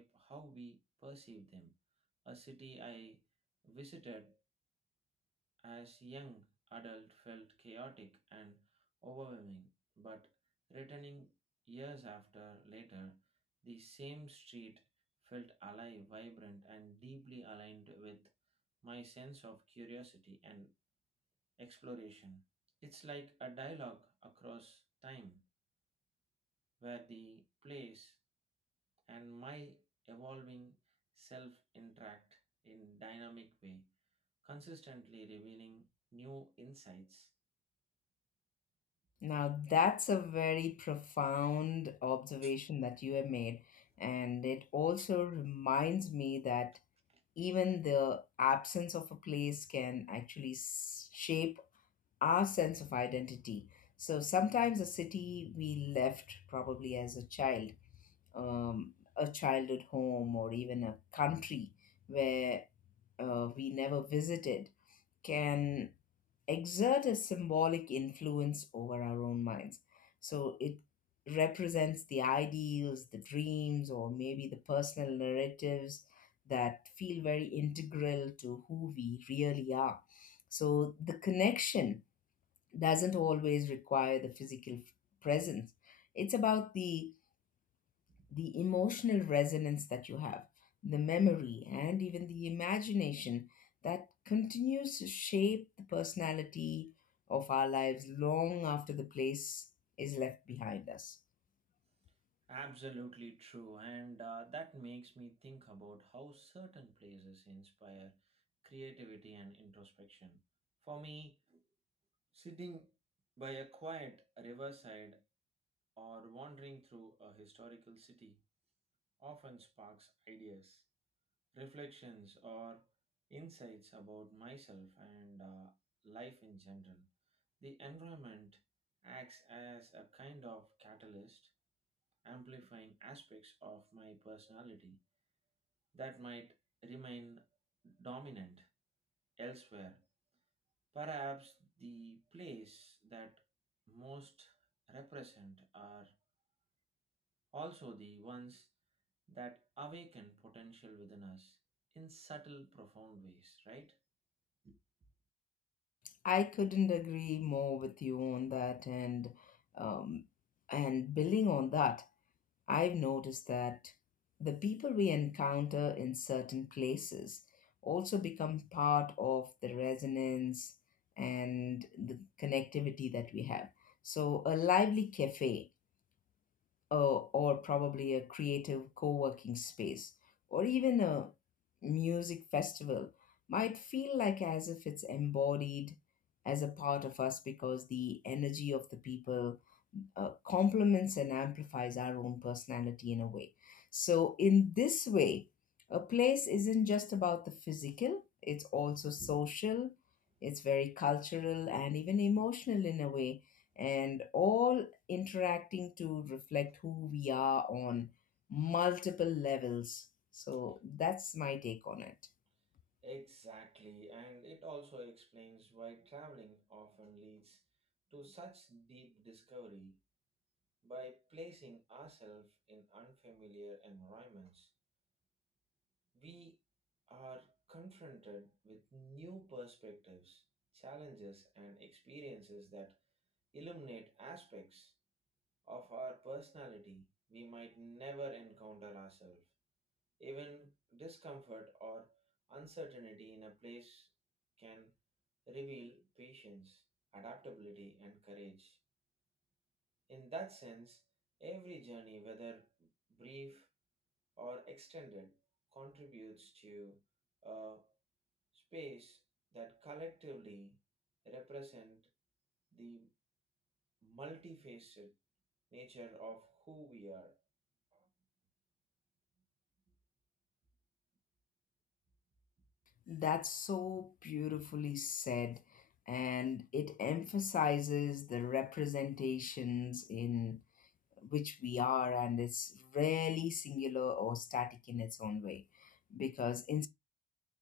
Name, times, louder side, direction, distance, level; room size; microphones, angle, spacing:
voice 1, 0.0-1.7 2.3-3.2 3.6-4.4 5.6-8.6 9.0-9.7 10.0-10.3 10.7-11.3 11.7-13.2 13.6-14.8 15.2-18.3 18.8-20.7 21.6-22.4 22.8-25.4 26.8-28.2 29.1-30.8 31.2-33.8 34.4-35.9 36.1-37.3 42.4-42.5 44.1-44.2 47.1-47.2 102.5-110.4 110.8-111.6 112.3-112.9 113.4-115.2 116.0-118.4 119.2-120.8 121.5-122.9 123.3-125.7 126.0-127.1 127.6-128.6 129.0-131.5 132.2-135.0 135.9-136.6 136.8-137.4 137.8-138.7 139.4-140.0 140.9-143.4 143.9-144.6 144.9-146.2 147.5-148.7 149.3-151.6 151.9-154.0 154.6-154.8 199.2-199.4 213.0-217.6 218.1-220.0 220.8-224.7 226.1-226.6 227.1-230.4 230.7-233.0 233.5-234.9 235.6-237.0 237.3-239.4 240.2-242.2 242.5-244.1 244.6-244.9 245.5-246.8 247.1-248.8 250.1-251.0 251.4-253.7 254.4-255.4 255.7-257.0 257.4-257.9 258.5-259.2 259.5-260.8 261.2-262.1 262.7-263.1 264.0-265.1 265.7-267.4 267.9-268.1, right 3 dB, 35° right, 1.1 m, -51 dB
voice 2, 39.2-46.7 47.4-51.6 52.2-53.7 54.0-57.7 58.3-61.7 62.1-62.7 63.2-64.7 65.2-65.9 66.5-69.8 70.2-70.8 71.3-82.0 82.7-84.8 85.2-87.1 88.3-90.5 90.8-93.5 93.8-96.9 97.3-99.6 100.0-101.2 156.2-160.2 160.7-162.1 162.7-163.9 164.4-167.4 167.8-170.7 171.2-173.7 174.0-175.7 176.9-180.1 180.5-181.3 181.8-183.1 183.5-185.9 186.5-189.6 189.9-195.4 195.9-199.9 200.4-203.4 203.8-208.1 208.5-210.1 210.3-212.1 273.1-275.6 276.1-280.6 281.2-286.9, left 8 dB, 50° left, 0.4 m, -35 dB
3.4 x 2.6 x 4.1 m
cardioid pair, 80°, 19 cm